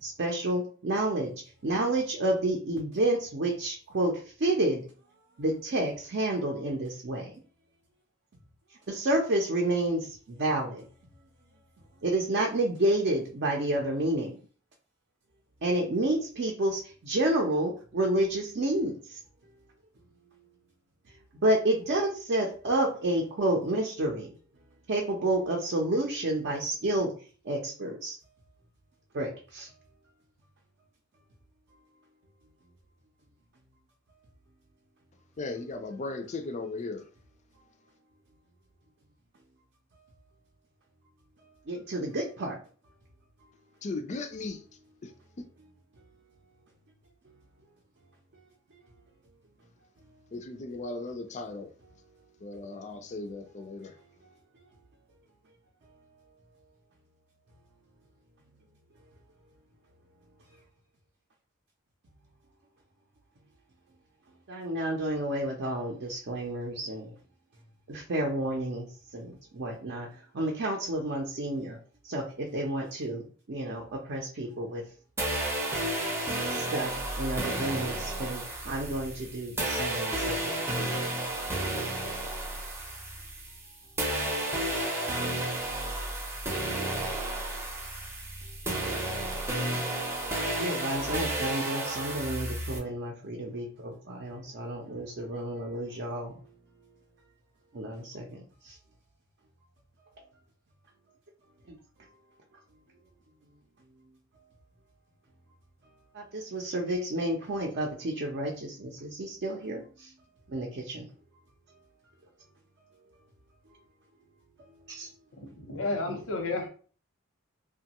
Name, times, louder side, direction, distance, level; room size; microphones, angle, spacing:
voice 1, 0.0-1.3 1.6-4.1 4.4-4.8 5.4-7.2 8.9-10.8 12.0-14.4 15.6-19.2 21.4-24.3 24.9-27.1 27.4-28.2 29.1-29.7 41.7-42.6 64.5-67.1 67.9-68.9 69.1-70.1 70.3-71.8 72.1-74.8 76.5-76.9 77.2-80.4 80.7-80.9 90.6-96.3 97.7-98.8 101.7-101.8 106.1-110.1 110.5-111.1 114.9-115.1, right 1 dB, 55° right, 0.5 m, -30 dB
voice 2, 35.4-37.1 43.8-44.6 45.0-45.1 50.3-51.7 52.4-54.0, left 3 dB, 35° left, 0.4 m, -37 dB
sound 1, 75.2-83.7 84.0-92.8, right 1 dB, 10° right, 0.6 m, -32 dB
voice 3, 115.4-116.7, left 2 dB, 85° left, 0.9 m, -32 dB
2.9 x 2.3 x 2.8 m
head